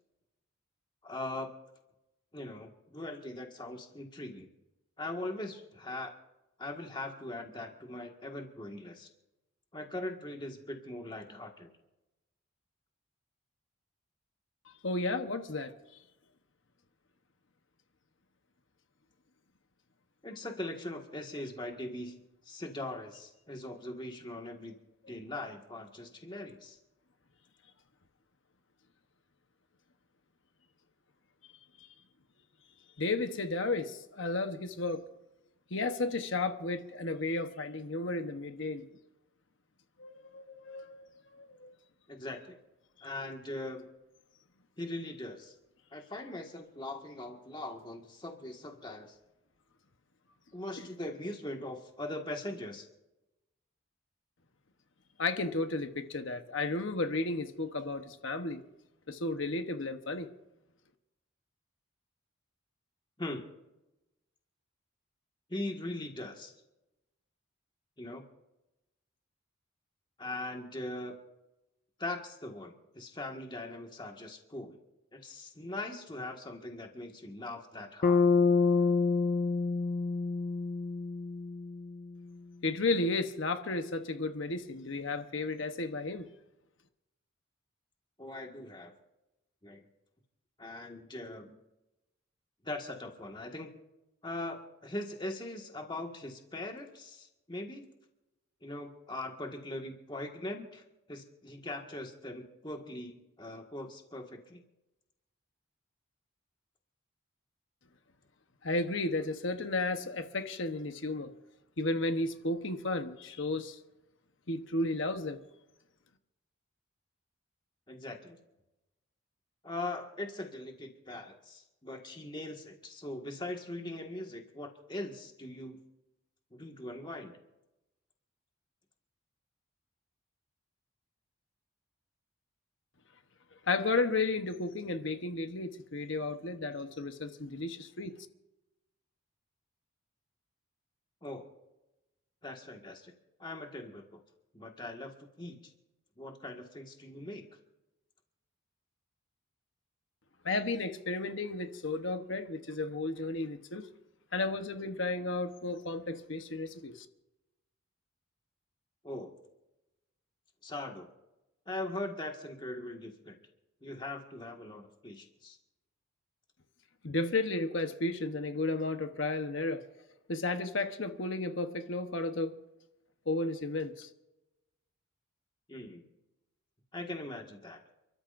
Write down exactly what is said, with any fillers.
Uh, you know, duality that sounds intriguing. I've always ha I will have to add that to my ever-growing list. My current read is a bit more light-hearted. Oh yeah, what's that? It's a collection of essays by Devi Sidaris. His observation on everyday life are just hilarious. David Sedaris. I love his work. He has such a sharp wit and a way of finding humor in the mundane. Exactly. And uh, he really does. I find myself laughing out loud on the subway sometimes, much to the amusement of other passengers. I can totally picture that. I remember reading his book about his family. It was so relatable and funny. Hmm. He really does, you know. And uh, that's the one. His family dynamics are just cool. It's nice to have something that makes you laugh that hard. It really is. Laughter is such a good medicine. Do you have a favorite essay by him? Oh, I do have. Right. And uh, that's a tough one. I think uh, his essays about his parents, maybe, you know, are particularly poignant. His, he captures them quirkily, uh, quirks perfectly. I agree. There's a certain ass affection in his humor. Even when he's poking fun, it shows he truly loves them. Exactly. Uh, it's a delicate balance, but he nails it. So, besides reading and music, what else do you do to unwind? I've gotten really into cooking and baking lately. It's a creative outlet that also results in delicious treats. Oh, that's fantastic. I'm a terrible cook, but I love to eat. What kind of things do you make? I have been experimenting with sourdough bread, which is a whole journey in itself, and I've also been trying out more complex pastry recipes. Oh, sourdough. I have heard that's incredibly difficult. You have to have a lot of patience. It definitely requires patience and a good amount of trial and error. The satisfaction of pulling a perfect loaf out of the oven is immense. Hmm. I can imagine that.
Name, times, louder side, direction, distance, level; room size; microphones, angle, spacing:
voice 1, 1.0-1.5 2.3-4.5 5.0-6.1 6.6-9.1 9.7-11.7 20.2-24.8 25.1-26.8 42.1-42.6 43.0-43.9 44.8-45.6 45.9-49.2 50.5-52.9 63.2-63.5 65.5-66.5 68.0-68.3 70.2-71.2 72.0-74.8 75.1-78.2 88.2-88.9 89.6-89.9 90.6-91.6 92.6-93.7 94.2-97.9 98.6-104.6 117.9-118.4 119.6-125.8 126.5-127.4 141.2-141.4 142.4-143.1 143.4-144.2 144.5-145.1 145.4-145.7 146.2-147.4 159.0-159.3 160.6-161.1 161.7-163.4 163.8-165.6 175.7-176.0 176.9-177.8, left 1 dB, 20° left, 1.8 m, -41 dB
voice 2, 14.8-15.7 31.8-31.9 33.0-35.0 35.7-38.9 40.0-41.7 55.2-58.6 59.1-60.3 82.6-86.3 108.6-111.3 111.8-113.8 114.5-115.4 133.7-138.1 150.4-153.9 154.3-157.1 167.0-169.8 170.3-172.6 173.3-174.1, left 2 dB, 65° left, 1.1 m, -33 dB
Bass guitar, 78.0-82.1, left 4 dB, 45° left, 0.5 m, -28 dB
30.0 x 13.0 x 2.6 m
head